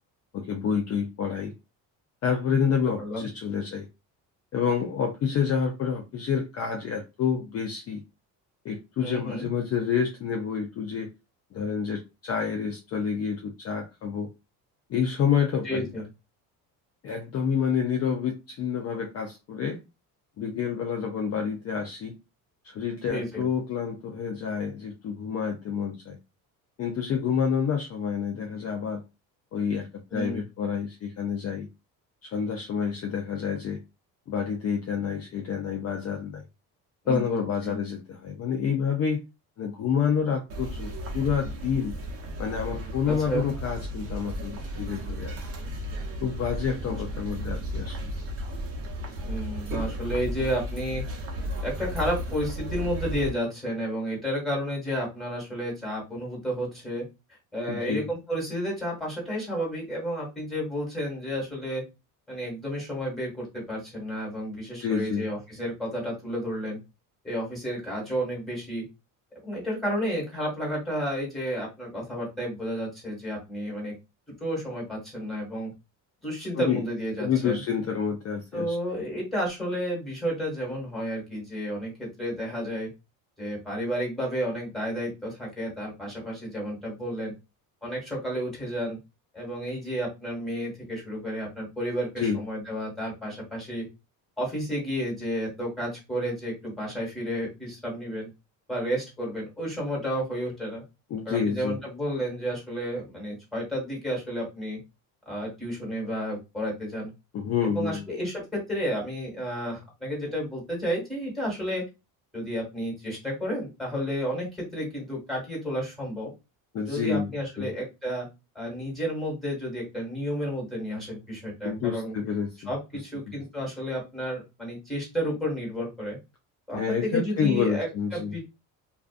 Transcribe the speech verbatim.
ওকে বই-টই পড়াই। তারপরে কিন্তু আমি বুঝলাম। অফিসে চলে যাই। এবং অফিসে যাওয়ার পরে অফিসের কাজ এত বেশি, একটু যে হুম, হুম। মাঝে, মাঝে রেস্ট নেবো, একটু যে ধরেন যে চায়ের স্টলে গিয়ে একটু চা খাবো, এই সময়টাও জি, পাই জি। না। একদমই মানে নিরবিচ্ছিন্নভাবে কাজ করে বিকেল বেলা যখন বাড়িতে আসি, শরীরটা জি, এত জি। ক্লান্ত হয়ে যায় যে একটু ঘুমাইতে মন চায়। কিন্তু সে ঘুমানোর না সময় নেই। দেখা যায় আবার ওই একটা হুম। প্রাইভেট পড়াই, সেখানে যাই। সন্ধ্যার সময় এসে দেখা যায় যে বাড়িতে এইটা নাই, সেইটা নাই, বাজার নাই। হুম, তখন আবার বুঝছি। বাজারে যেতে হয়। মানে এইভাবেই মানে ঘুমানোর আগ পর্যন্ত পুরা দিন মানে আমার কোনো না আচ্ছা। কোনো কাজ কিন্তু আমাকে ঘিরে ধরে আছে। খুব বাজে একটা অবস্থার মধ্যে আছি আসলে। হুম, তো আসলে এই যে আপনি একটা খারাপ পরিস্থিতির মধ্যে দিয়ে যাচ্ছেন এবং এটার কারণে যে আপনার আসলে চাপ অনুভূত হচ্ছে, অ্যা জি, এরকম পরিস্থিতিতে চাপ আসাটাই স্বাভাবিক এবং আপনি যে বলছেন যে আসলে মানে একদমই সময় বের করতে পারছেন না এবং বিশেষ জি, করে এই জি, যে অফিসের কথাটা তুলে ধরলেন, এই অফিসের কাজও অনেক বেশি এবং এটার কারণে খারাপ লাগাটা এই যে আপনার কথাবার্তায় বোঝা যাচ্ছে যে আপনি মানে একটুও সময় পাচ্ছেন না এবং দুশ্চিন্তার খুবই, মধ্যে দিয়ে খুবই যাচ্ছেন। দুশ্চিন্তার মধ্যে আছি তো আসলে। এটা আসলে বিষয়টা যেমন হয় আরকি যে অনেক ক্ষেত্রে দেখা যায় যে পারিবারিকভাবে অনেক দায়-দায়িত্ব থাকে। তার পাশাপাশি যেমনটা বললেন, অনেক সকালে উঠে যান এবং এই যে আপনার মেয়ে থেকে শুরু করে আপনার পরিবারকে জি, সময় দেওয়া, তার পাশাপাশি অফিসে গিয়ে যে এত কাজ করে যে একটু বাসায় ফিরে বিশ্রাম নিবেন বা রেস্ট করবেন, ওই সময়টাও হয়ে ওঠে না। আর জি, আপনি জি, যেমনটা বললেন যে আসলে মানে ছয় টার দিকে আসলে আপনি আ টিউশনে বা পড়াইতে যান। হুম, এবং হুম, আসলে এসব ক্ষেত্রে আমি আ আপনাকে যেটা বলতে চাই যে, এটা আসলে যদি আপনি চেষ্টা করেন, তাহলে অনেক ক্ষেত্রে কিন্তু কাটিয়ে তোলা সম্ভব। জি, যদি আপনি জি, আসলে একটা আ নিজের মধ্যে যদি একটা নিয়মের মধ্যে নিয়ে আসেন বিষয়টা। কারণ বুঝতে পেরেছি, সবকিছু বুঝতে পেরেছি। কিন্তু আসলে আপনার মানে চেষ্টার উপর নির্ভর করে। তো হ্যাঁ, আপনার এটা থেকে ঠিক যদি বলেছেন, একটা জি। বি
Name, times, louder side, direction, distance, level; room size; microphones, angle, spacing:
voice 1, 0.3-1.5 2.2-3.9 4.5-8.0 8.6-11.1 11.5-14.3 14.9-15.9 17.0-19.8 20.4-22.1 22.6-26.2 26.8-29.0 29.5-31.7 32.2-33.8 34.3-36.4 37.1-39.2 39.6-41.9 42.4-45.4 46.2-48.1 57.7-58.1 64.8-65.3 76.5-76.8 77.2-78.8 92.2-92.4 101.1-101.8 107.3-108.0 116.7-117.3 117.6-117.7 121.6-122.7 123.3-123.4 126.7-128.3, left 7 dB, 40° left, 0.5 m, -28 dB
voice 2, 3.0-3.3 9.0-9.5 15.6-16.0 23.1-23.4 30.1-30.4 37.0-37.4 37.6-37.8 43.1-43.5 46.8-47.0 49.2-51.0 51.6-57.0 57.5-61.8 62.3-66.8 67.2-68.8 69.4-73.9 74.4-75.7 76.2-77.6 78.5-82.9 83.4-87.3 87.8-89.0 89.3-93.8 94.4-98.3 98.7-100.8 101.2-104.8 105.2-107.1 107.6-111.8 112.3-116.3 116.9-118.3 118.5-122.1 122.7-126.2 126.7-127.9 128.1-128.4, equal, ahead, 1.5 m, -31 dB
sound 1, 40.5-53.3, equal, 40° right, 0.8 m, -34 dB
2.4 x 2.4 x 2.4 m
cardioid pair, 130°, 37 cm